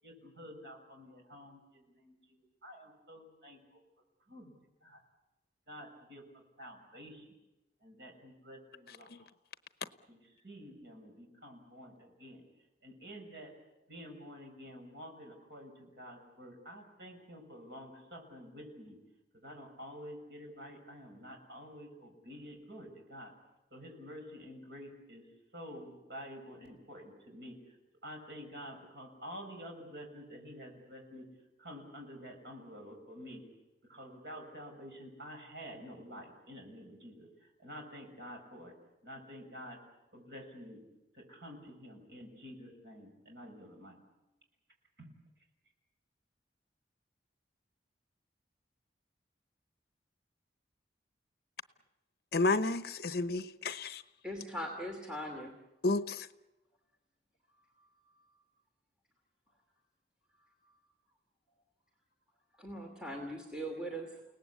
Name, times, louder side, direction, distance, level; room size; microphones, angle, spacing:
voice 1, 0.0-3.8 4.3-4.5 4.8-5.0 5.7-7.2 7.8-9.3 10.1-10.2 10.4-12.4 12.8-13.6 13.9-19.0 19.3-23.3 23.7-27.8 28.0-31.3 31.6-33.5 33.8-39.8 40.1-40.8 41.1-44.0 45.0-45.2, equal, 65° right, 6.3 m, -49 dB
voice 2, 52.3-54.0 55.8-56.3, left 3 dB, 60° left, 0.9 m, -31 dB
voice 3, 54.2-55.5 62.6-64.1, equal, 5° right, 2.7 m, -40 dB
29.5 x 18.5 x 8.3 m
head